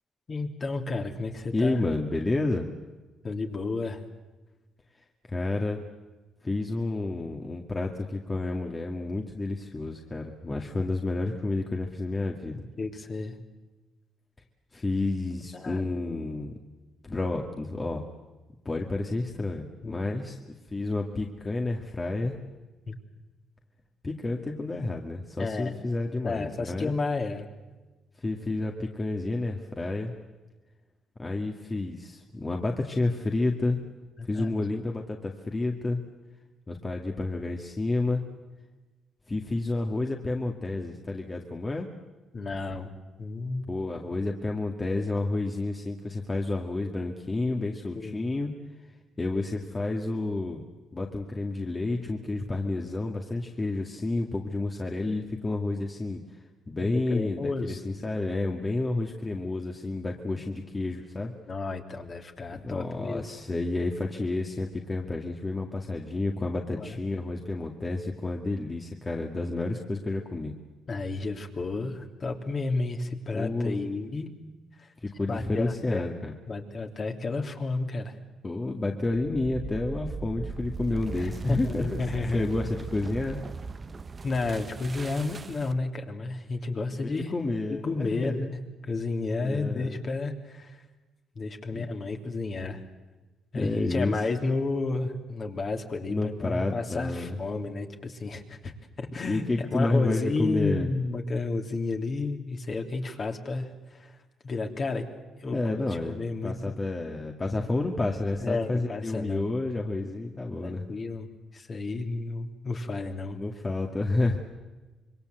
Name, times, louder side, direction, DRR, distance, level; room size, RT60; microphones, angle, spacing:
voice 1, 0.3-1.8 3.2-4.0 12.8-13.4 15.5-15.8 19.8-20.2 22.9-23.0 25.4-25.8 26.2-27.5 34.2-34.5 42.3-42.9 43.2-43.6 47.9-48.2 56.8-57.8 61.5-63.2 66.8-67.0 70.9-74.3 74.8-74.9 75.3-76.1 76.5-78.1 81.2-82.5 84.2-87.3 87.7-90.8 91.3-92.8 93.5-104.2 104.4-105.1 105.4-105.8 106.1-106.8 108.4-109.5 110.6-111.3 111.5-113.4, left 3 dB, 45° left, 3 dB, 3.2 m, -32 dB
voice 2, 1.5-2.7 5.3-5.8 6.4-12.6 14.7-16.5 17.0-18.0 18.7-20.4 20.7-22.4 24.0-27.0 28.2-30.1 31.2-33.8 34.2-36.0 36.7-38.2 39.3-41.9 43.7-48.5 49.2-50.6 50.9-56.2 56.7-61.3 62.6-70.5 73.3-73.8 75.0-76.3 78.4-82.0 82.3-83.4 87.0-88.4 89.4-90.0 91.7-91.9 93.5-94.2 96.1-97.4 99.2-100.9 105.5-106.2 106.4-110.9 113.3-114.4, left 2 dB, 25° left, 2 dB, 2.1 m, -30 dB
sound 1, 79.1-85.9, right 4 dB, 35° right, 0.9 m, -38 dB
26.5 x 23.0 x 8.0 m, 1.2 s
cardioid pair, 90°, 0 cm